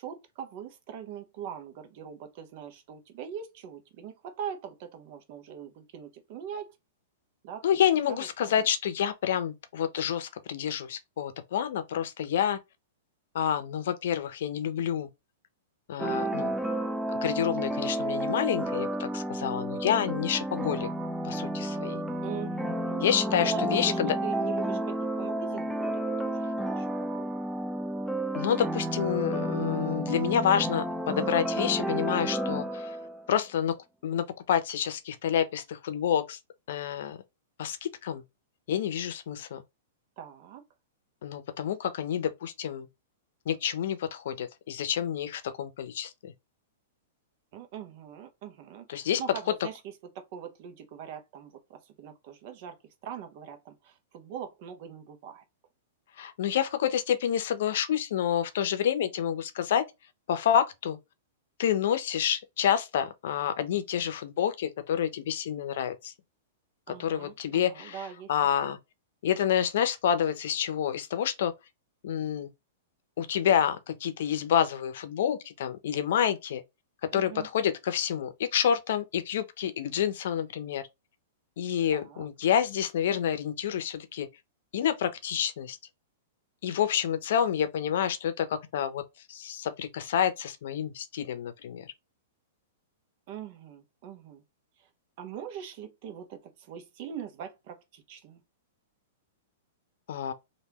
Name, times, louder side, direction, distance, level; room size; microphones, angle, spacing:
voice 1, 0.0-6.8 7.4-7.8 8.1-8.6 22.2-27.3 40.2-40.6 47.5-49.8 50.1-52.8 53.0-55.4 66.9-68.3 68.6-68.8 77.1-77.5 81.9-82.3 93.3-94.4 94.8-94.9 95.2-98.4, right 8 dB, 50° right, 1.0 m, -42 dB
voice 2, 7.6-12.6 13.3-15.1 15.9-16.5 17.1-20.9 21.2-22.0 23.0-24.2 28.3-33.0 33.3-36.4 36.7-37.2 37.6-38.2 38.7-39.6 41.2-42.9 43.5-46.3 48.9-49.2 56.2-59.9 60.3-61.0 61.6-66.1 67.0-68.8 69.2-71.5 72.0-72.5 73.2-76.6 77.0-80.8 81.6-84.3 84.7-85.8 86.6-89.0 89.3-91.9 100.1-100.3, left 9 dB, 65° left, 0.6 m, -28 dB
sound 1, 16.0-33.2, right 1 dB, 5° right, 0.5 m, -31 dB
3.3 x 2.6 x 3.0 m
hypercardioid pair, 120°, 0 cm